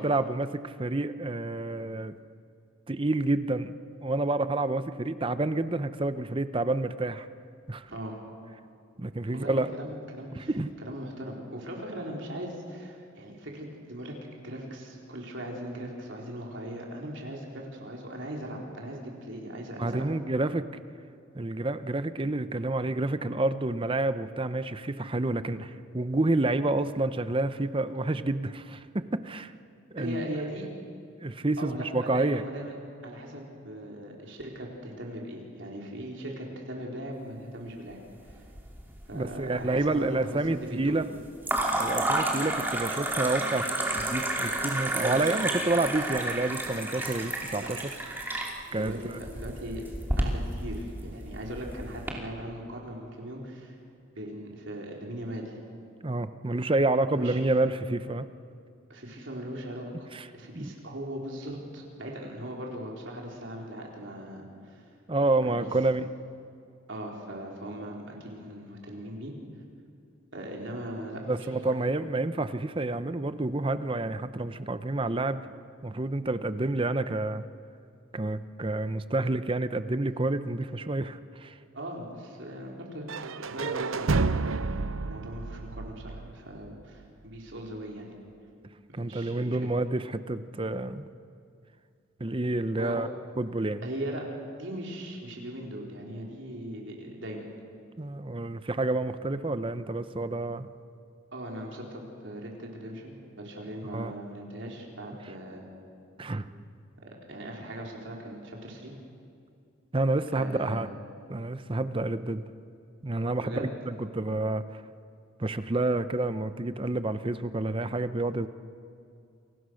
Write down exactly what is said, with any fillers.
بلعب وماسك فريق آه، تقيل جدا، وانا بعرف العب وماسك فريق تعبان جدا، هكسبك بالفريق التعبان مرتاح. اه لكن في والله لا. كلام كلام كلام محترم. وفي الأول وفي الآخر أنا مش عايز يعني فكرة زي ما بقول لك الجرافيكس كل شوية عايزين جرافيكس وعايزين واقعية. أنا مش عايز جرافيكس وعايزه، أنا عايز ألعب، أنا عايز جيم بلاي، عايز عايز بعدين ألعب. الجرافيك، الجرافيك ايه اللي بيتكلموا عليه؟ جرافيك الارض والملاعب وبتاع ماشي في فيفا حلو، لكن وجوه اللعيبه اصلا شغلها في فيفا وحش جدا. هي ال- هي دي. الفيسز أو مش هو دايما هو واقعيه. دايما على حسب آه، الشركة بتهتم بإيه. يعني في شركة بتهتم بلاعب وما تهتمش بلاعب. بس يعني فعلى اللعيبه حسب الاسامي المنافسين اللي التقيله، بيدوك. الاسامي التقيله كنت بشوفها اوقع في بيس بكتير من- وعلى ايام ما كنت بلعب بيس، يعني اللي هي بيس تمنتاشر وبيس تسعتاشر كانت. دلوقتي لا، دلوقتي أحلى كتير. يعني عايز أقول لك كان حد كان عامل مقارنة من كام يوم بين في لامين يامال. اه ملوش اي علاقه بلامين مش يامال في فيفا. في فيفا ملوش علاقة، في بيس هو بالظبط. بعيدا ان هو برضه هو بصراحة لسه عامل عقد مع اه مع مع بيس. كونامي. اه ف- فهم اكيد مهتمين بيه. آه انما لا بس مفيش ما طب ما مقارنة. ين- ما ينفع في فيفا يعملوا برضه وجوه عدل، يعني حتى لو مش متعاقدين مع اللاعب المفروض انت بتقدم لي انا ك... ك... كمستهلك، يعني تقدم لي كواليتي نظيفه شويه. اه بس آه برضه شوية ورزق يعني. الموضوع ما فيهوش مقارنة بصراحة. ف بيس اول ذا واي يعني. فانت مش اليومين مش دول هجيب. مودي في حته آه، الايه اللي هو هي هو فوتبول يعني. هي دي مش مش اليومين دول يعني. هي دي دايما. آه، في حاجه بقى مختلفه ولا انت بس هو ده؟ اه انا مسطب ريد ديد ريديمشن بقى شهرين اه ما لعبتهاش بعد. يعني اخر حاجه وصلتها كان شابتر ثلاثة. لا، انا لسه هبدا ه... آه انا لسه هبدا ريد ديد. يعني انا بحبها بجد. جدا، كنت ب... بشوف لها كده لما تيجي تقلب على فيسبوك ولا اي حاجه بيقعد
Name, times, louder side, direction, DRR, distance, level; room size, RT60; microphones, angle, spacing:
voice 1, 0.0-2.1 2.9-3.7 4.0-7.3 7.7-7.9 9.0-9.7 10.4-10.7 19.8-20.7 21.3-29.5 29.9-30.2 31.2-32.4 39.1-41.1 41.7-48.0 48.7-49.2 56.0-58.3 60.1-60.3 60.6-60.7 65.1-66.1 71.3-75.4 75.8-77.4 78.1-81.6 88.9-91.1 92.2-93.1 93.4-93.8 98.0-100.7 103.9-104.1 106.2-106.5 109.9-110.9 111.3-112.5 113.0-114.8 115.4-118.5, right 2 dB, 25° right, 12 dB, 0.7 m, -29 dB
voice 2, 9.2-10.5 10.8-14.2 14.4-20.1 30.0-30.7 31.6-32.8 33.0-38.0 38.3-38.4 39.1-41.0 44.8-45.2 47.6-47.7 48.8-49.9 50.2-53.7 54.1-55.6 57.1-57.5 58.9-60.1 60.3-64.8 65.4-65.7 66.9-69.3 70.3-71.3 71.6-71.9 81.7-88.1 88.9-89.6 92.8-93.0 93.8-94.2 94.6-97.5 101.3-105.7 107.0-108.9 110.3-110.9 113.4-113.7, right 1 dB, 60° right, -1 dB, 4.3 m, -39 dB
sound 1, 38.3-39.0 39.3-40.0 41.4-52.1, right 1 dB, 10° right, 2.9 m, -31 dB
sound 2, 83.1-87.0, right 3 dB, 80° right, 0.7 m, -30 dB
29.0 x 24.0 x 6.5 m, 2.4 s
head